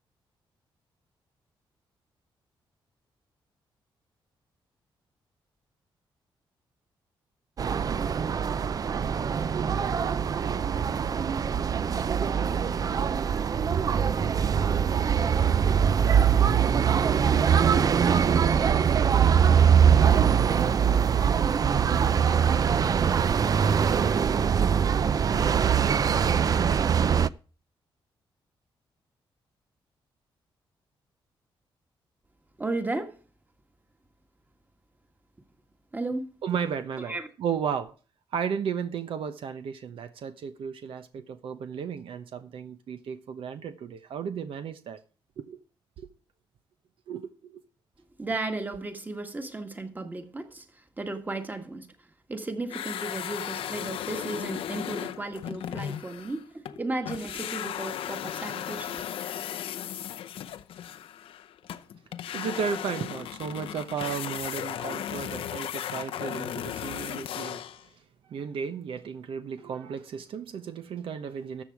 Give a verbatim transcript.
Are you there? Hello? Oh, my bad, my bad. Oh, wow. I didn't even think about sanitation. That's such a crucial aspect of urban living and something we take for granted today. How did they manage that? They had elaborate sewer systems and public baths that are quite advanced. It significantly reduced the spread of disease and improved the quality of life for many. Imagine a city without proper sanitation. It's a terrifying thought. So much of our modern comfort and health is cultural and seemingly mundane, yet incredibly complex systems. It's a different kind of engineering.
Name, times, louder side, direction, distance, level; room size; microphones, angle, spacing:
sound 1, 7.6-27.3, right 7 dB, 40° right, 0.5 m, -23 dB
voice 1, 32.6-33.2 35.9-36.3 37.1-37.3 48.2-51.9 52.3-59.0, right 2 dB, 20° right, 1.8 m, -34 dB
voice 2, 36.4-37.9 38.3-45.0 45.4-45.6 46.0-46.1 47.1-47.6 62.3-67.6 68.3-71.6, right 7 dB, 75° right, 1.0 m, -34 dB
sound 2, 52.7-56.8 57.1-67.9, left 10 dB, 85° left, 0.7 m, -36 dB
13.5 x 7.6 x 4.8 m
cardioid pair, 115°, 9 cm